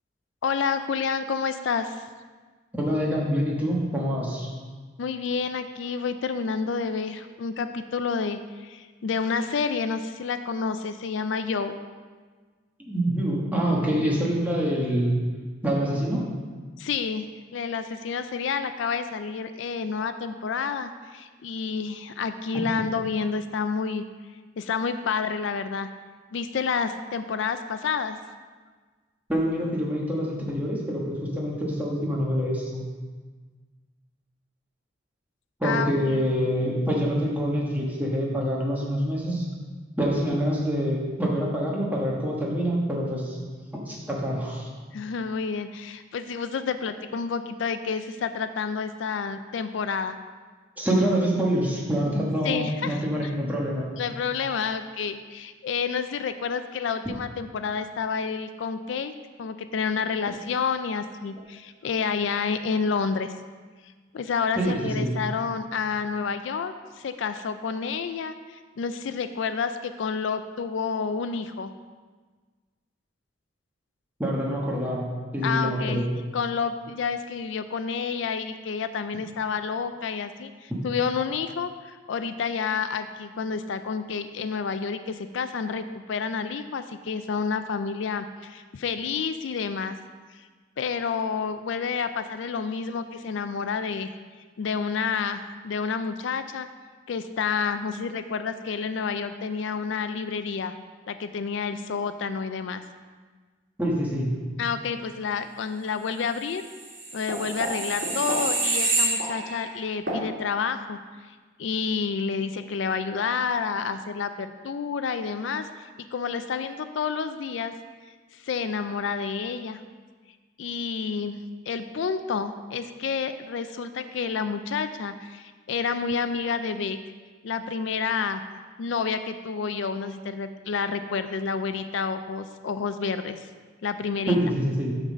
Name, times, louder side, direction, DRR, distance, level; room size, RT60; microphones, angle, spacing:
voice 1, 0.4-2.0 5.0-11.8 16.8-17.3 17.5-24.0 24.6-25.9 26.3-28.2 35.6-36.2 44.9-50.2 52.4-53.0 54.0-59.1 59.4-63.3 64.1-71.7 75.4-76.1 76.3-90.0 90.8-94.1 94.6-96.7 97.1-100.7 101.1-102.8 104.6-106.6 107.1-111.0 111.6-117.7 118.3-119.8 120.6-121.4 121.7-127.0 127.4-128.4 128.8-133.4 133.8-134.4, left 5 dB, 75° left, 10 dB, 0.4 m, -29 dB
voice 2, 2.7-4.5 12.8-15.1 15.6-16.2 29.3-32.9 35.6-39.4 40.0-43.4 43.8-44.7 50.8-53.9 64.6-65.1 74.2-75.1 75.3-76.1 103.8-104.3 134.3-134.9, equal, 10° right, -4 dB, 1.3 m, -26 dB
sound 1, 106.8-109.7 110.1-110.2, right 2 dB, 65° right, 1.9 m, -27 dB
8.6 x 3.9 x 6.3 m, 1.4 s
head